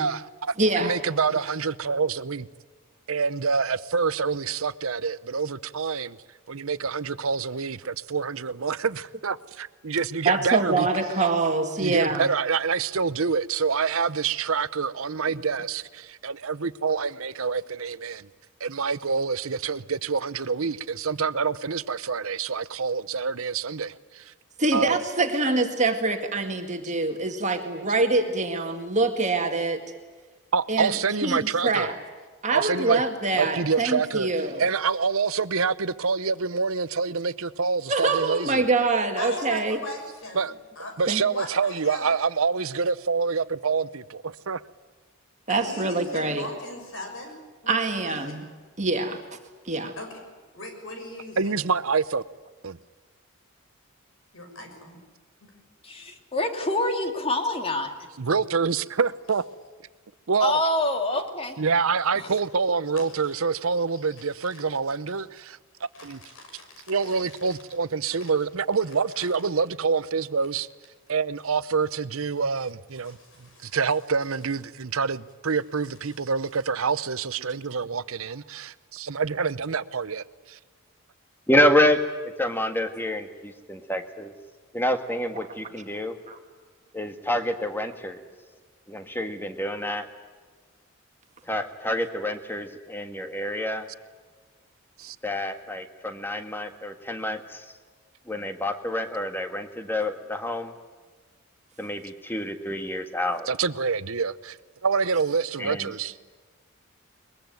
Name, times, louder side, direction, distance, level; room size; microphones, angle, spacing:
voice 1, 0.0-2.5 3.1-6.2 6.5-10.9 11.8-18.3 18.6-24.3 24.7-24.9 30.5-31.9 32.5-33.0 33.3-34.3 34.6-38.6 40.3-40.5 41.0-44.6 51.4-52.2 52.6-52.8 58.2-59.4 60.3-60.6 61.6-65.6 66.0-66.2 66.9-70.7 71.1-80.6 95.0-95.2 103.5-106.1, right 5 dB, 70° right, 0.8 m, -26 dB
voice 2, 0.6-0.9 10.3-12.3 24.6-29.8 30.7-30.9 31.2-31.9 32.4-34.7 37.9-39.8 41.1-41.2 45.5-46.5 47.7-48.4 48.8-49.2 49.7-49.9 86.3-86.4, right 3 dB, 30° right, 2.0 m, -25 dB
voice 3, 39.2-40.4 40.8-40.9 41.2-42.0 45.5-47.3 47.6-48.4 50.0-50.2 50.5-51.6 54.3-55.0 63.0-63.1 63.5-63.6 65.9-66.1 66.3-66.9 73.0-73.8, left 1 dB, 60° left, 6.5 m, -39 dB
voice 4, 55.8-58.1 60.4-61.6 62.1-62.3, left 2 dB, 25° left, 2.6 m, -26 dB
voice 5, 81.5-82.0 82.4-84.3 84.7-86.2 86.9-88.2 88.9-90.1 91.5-93.9 95.2-97.7 98.3-100.7 101.8-103.5 105.6-105.9, left 1 dB, 10° left, 1.7 m, -27 dB
22.0 x 21.5 x 9.3 m
head